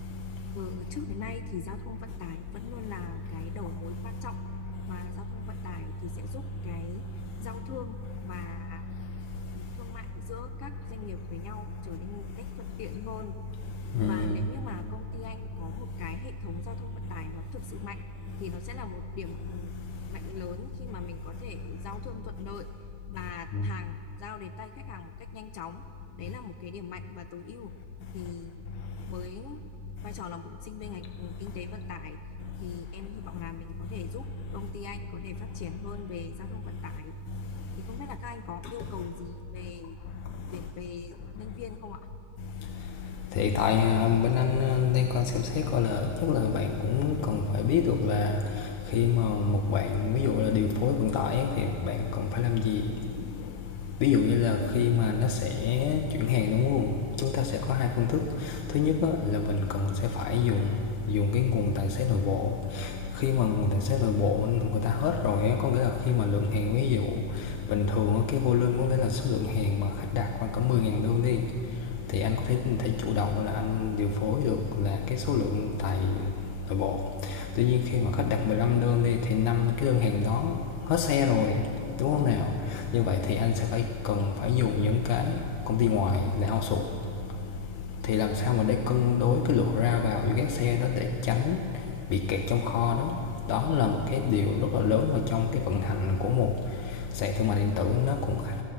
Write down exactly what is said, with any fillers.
Ừ, trước đến nay thì giao thông vận tải vẫn luôn là cái đầu mối quan trọng, mà giao thông vận tải thì sẽ giúp cái giao thương và thương mại giữa các doanh nghiệp với nhau trở nên một cách thuận tiện hơn. Và Ừm. nếu như mà công ty anh có một cái hệ thống giao thông vận tải nó thực sự mạnh thì nó sẽ là một điểm mạnh lớn khi mà mình có thể giao thương thuận lợi và hàng giao đến tay khách hàng một cách nhanh chóng. Đấy là một cái điểm mạnh và tối ưu. Thì với vai trò là một sinh viên ngành kinh tế vận tải thì em hy vọng là mình có thể giúp công ty anh có thể phát triển hơn về giao thông vận tải. Thì không biết là các anh có yêu cầu gì về về, về nhân viên không ạ? Thì tại à, bên anh à, đang còn xem xét coi là tức là bạn cũng cần phải biết được là khi mà một bạn ví dụ là điều phối vận tải ấy, thì bạn cần phải làm gì. Ví dụ như là khi mà nó sẽ chuyển hàng đúng không? Chúng ta sẽ có hai phương thức. Thứ nhất á, là mình cần sẽ phải dùng dùng cái nguồn tài xế nội bộ. Khi mà nguồn tài xế nội bộ người ta hết rồi á, có nghĩa là khi mà lượng hàng ví dụ bình thường cái volume có thể là số lượng hàng mà khách đặt khoảng cả mười nghìn đơn đi, thì anh có thể thể chủ động là anh điều phối được là cái số lượng tài nội bộ. Tuy nhiên khi mà khách đặt mười lăm đơn đi thì năm cái đơn hàng đó hết xe rồi, đúng không nào? Như vậy thì anh sẽ phải cần phải dùng những cái công ty ngoài để outsource. Thì làm sao mà để cân đối cái lượng ra vào giữa các xe đó để tránh bị kẹt trong kho đó. Đó là một cái điều rất là lớn ở trong cái vận hành của một sàn thương mại điện tử, nó cũng khá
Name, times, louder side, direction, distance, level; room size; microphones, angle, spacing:
voice 1, 0.5-4.3 4.9-8.8 9.5-13.3 14.0-18.0 18.4-19.7 20.1-22.7 23.1-25.8 26.2-27.7 28.1-28.6 29.0-29.7 30.0-32.2 32.6-34.2 34.5-37.2 37.9-40.0 40.5-42.1, left 8 dB, 70° left, 1.4 m, -42 dB
voice 2, 14.0-14.4 43.4-45.2 45.6-48.4 48.9-52.9 54.0-58.3 58.7-60.7 61.1-62.5 62.8-62.9 63.2-67.2 67.7-70.3 70.6-71.4 72.1-76.2 76.7-77.0 77.3-80.5 80.9-81.6 82.0-82.5 82.9-85.3 85.7-86.8 88.1-91.6 92.1-93.2 93.5-96.5 97.2-98.4, left 7 dB, 90° left, 2.5 m, -26 dB
28.0 x 17.0 x 7.3 m
omnidirectional pair, 3.5 m